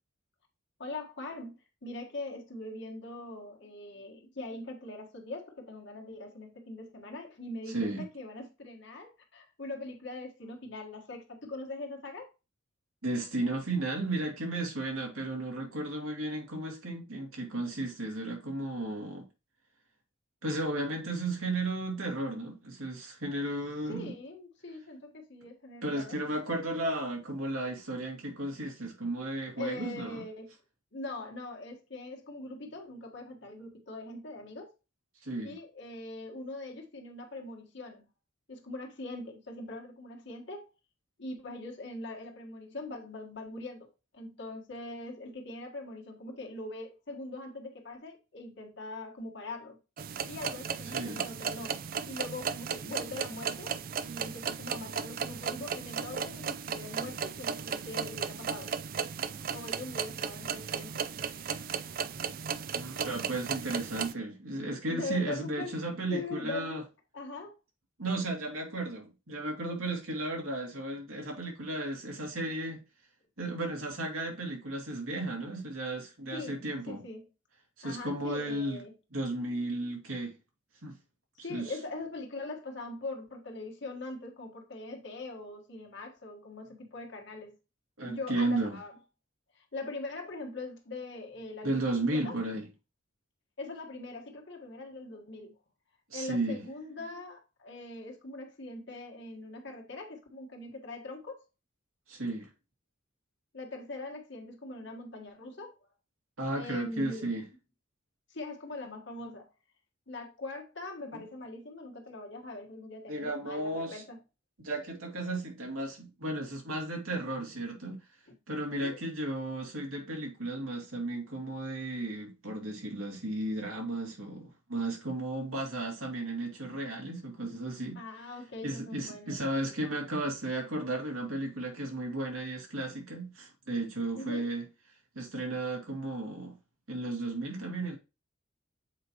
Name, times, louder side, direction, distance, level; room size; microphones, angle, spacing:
voice 1, 0.8-12.3 23.4-23.5 23.9-26.2 29.6-30.5 30.9-34.7 35.4-38.0 38.5-40.7 41.2-43.9 44.1-49.8 50.3-58.7 59.5-61.0 64.9-65.8 66.0-66.8 67.1-67.6 76.3-77.2 77.8-78.9 81.4-87.6 88.0-89.0 89.5-92.4 93.6-95.5 96.1-101.4 103.5-105.7 106.5-107.3 108.3-109.5 110.1-114.2 118.7-119.0 127.9-129.4 134.2-134.5, left 2 dB, 60° left, 1.6 m, -42 dB
voice 2, 7.7-8.0 13.0-19.3 20.4-24.1 25.8-30.2 35.2-35.5 50.9-51.2 62.7-66.8 68.0-72.8 73.4-77.0 77.8-78.8 79.1-80.3 80.8-80.9 81.5-81.7 88.0-88.8 91.6-92.7 96.1-96.6 102.1-102.5 106.4-107.5 111.1-111.2 113.1-114.0 114.6-118.0 118.5-128.0 128.6-134.6 135.1-136.6 136.9-137.9, right 2 dB, 90° right, 2.6 m, -34 dB
sound 1, 50.0-64.1, right 7 dB, 45° right, 0.4 m, -35 dB
7.3 x 4.8 x 3.0 m
head